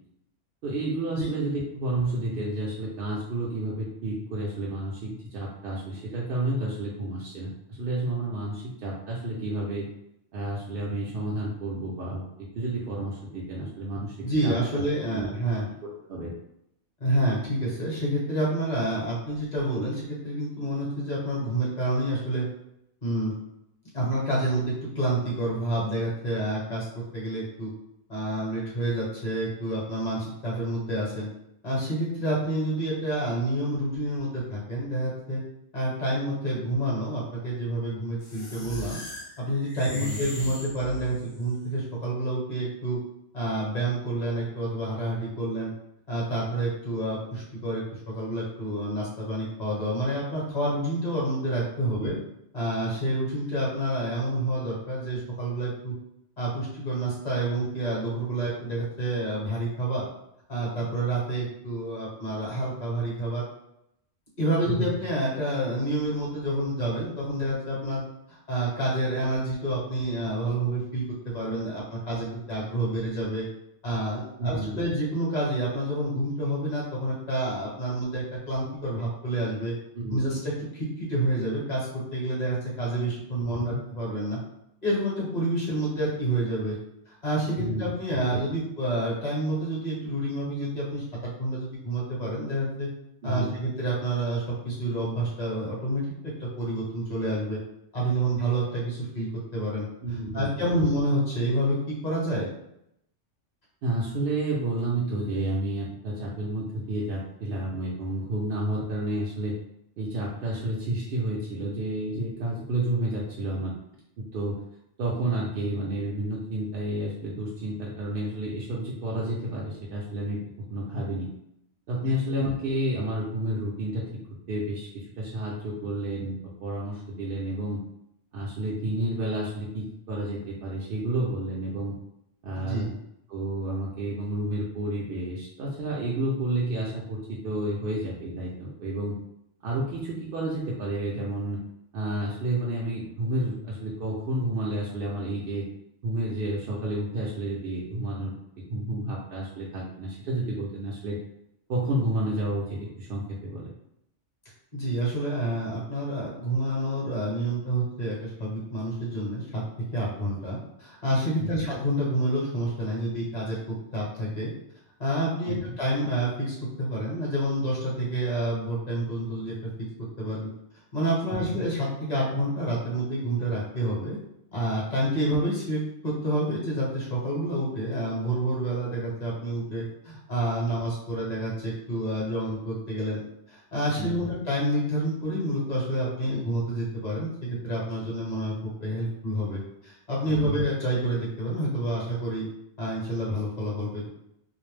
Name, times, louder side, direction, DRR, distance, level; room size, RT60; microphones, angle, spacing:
voice 1, 0.6-7.5 7.8-9.9 10.3-12.2 12.5-14.8 15.1-15.3 15.8-16.3 39.9-40.2 51.9-52.2 64.6-64.9 74.4-74.8 79.9-80.3 83.6-83.8 87.6-87.8 88.3-88.4 93.2-93.5 100.0-100.5 103.8-109.5 110.0-113.7 114.2-114.6 115.0-120.4 120.7-121.3 121.9-124.1 124.5-127.8 128.3-131.9 132.4-132.9 133.3-139.2 139.6-141.6 141.9-145.7 146.0-148.3 148.7-151.2 151.7-153.7 161.4-161.6 165.4-165.7 171.3-171.6 184.0-184.3 190.2-190.6, right 1 dB, 60° right, -5 dB, 0.7 m, -30 dB
voice 2, 14.2-15.7 17.0-22.5 23.0-23.3 23.9-27.7 28.1-31.3 31.6-35.4 35.7-39.0 39.4-43.0 43.3-45.7 46.1-52.2 52.5-55.9 56.4-60.0 60.5-63.4 64.4-68.0 68.3-73.5 73.8-79.7 80.1-84.4 84.8-86.7 87.1-92.9 93.2-97.6 97.9-99.9 100.3-102.5 122.0-122.1 132.6-132.9 154.7-159.6 159.9-164.5 165.0-169.7 170.2-170.5 170.9-174.2 174.5-183.2 183.5-192.5 192.8-194.1, right 1 dB, 40° left, -5 dB, 1.0 m, -28 dB
sound 1, 38.2-41.5, equal, 65° left, 0.8 m, -40 dB
2.4 x 2.0 x 3.1 m, 0.78 s
omnidirectional pair, 1.2 m